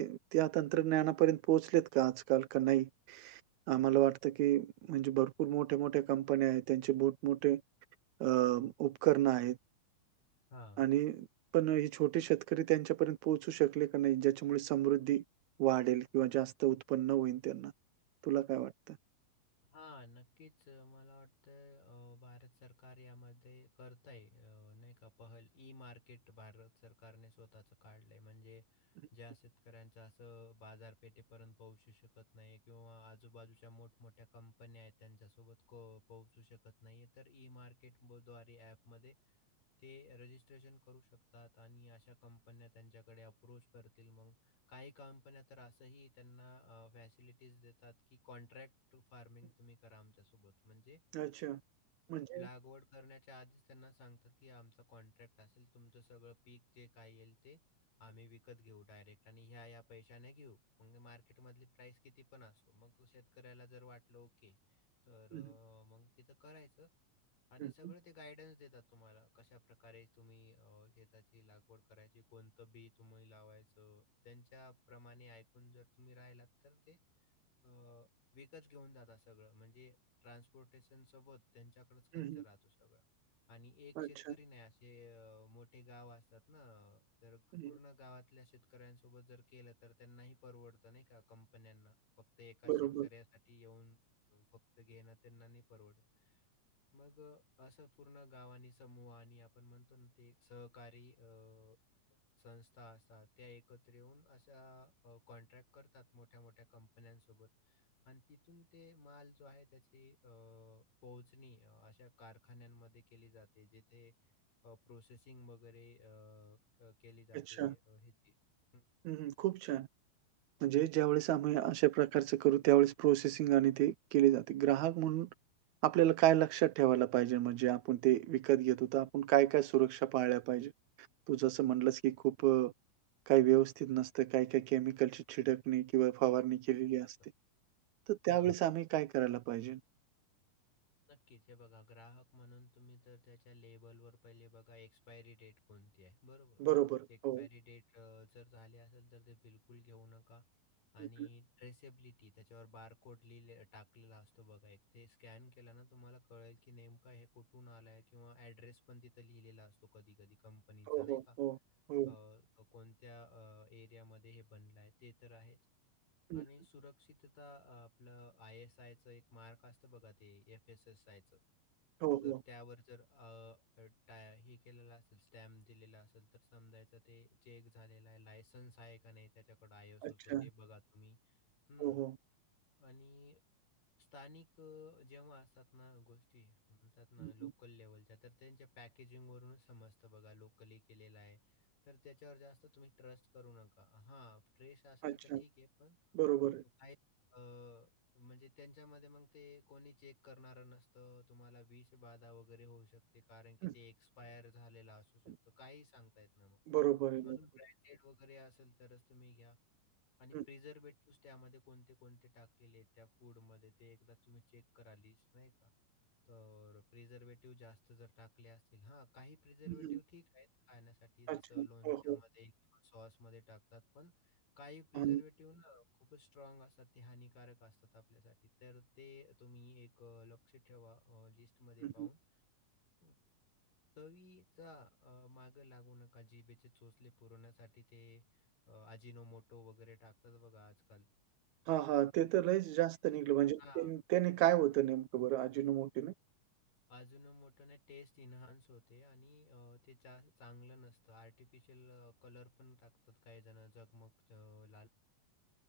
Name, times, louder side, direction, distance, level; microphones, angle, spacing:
voice 1, 0.0-3.4 3.7-7.6 8.2-9.6 10.8-11.3 11.5-15.2 15.6-17.7 18.2-19.0 51.1-51.6 52.1-52.5 65.3-65.4 67.6-67.9 82.1-82.4 84.0-84.1 87.5-87.8 92.7-93.1 117.5-117.7 119.1-119.9 120.6-125.3 125.8-130.7 131.3-132.7 133.3-137.2 138.1-139.8 146.6-147.5 151.0-151.3 160.9-161.6 161.9-162.1 166.3-166.5 172.0-172.4 180.0-180.5 181.8-182.1 187.2-187.5 195.0-195.4 196.2-196.6 203.6-203.7 206.7-207.4 210.3-210.4 219.7-220.0 221.3-222.2 225.0-225.2 231.8-232.1 241.7-246.1, right 14 dB, 75° right, 1.9 m, -31 dB
voice 2, 10.5-10.8 19.7-39.2 39.8-51.0 52.3-57.6 58.0-66.9 67.5-77.0 77.6-78.1 78.3-83.0 83.5-94.0 94.3-96.4 96.9-101.8 102.4-114.1 114.6-118.3 118.7-118.9 137.0-137.3 138.3-138.6 141.1-146.6 147.1-150.5 150.9-161.4 162.1-165.6 166.3-171.4 172.2-181.3 181.7-182.0 182.8-183.4 184.1-196.0 196.5-197.0 197.3-197.9 198.1-206.6 207.2-209.6 210.2-215.7 216.3-228.4 228.6-232.2 233.0-233.1 234.0-241.1 243.6-243.9 246.9-254.9, left 3 dB, 90° left, 8.2 m, -57 dB
omnidirectional pair, 3.8 m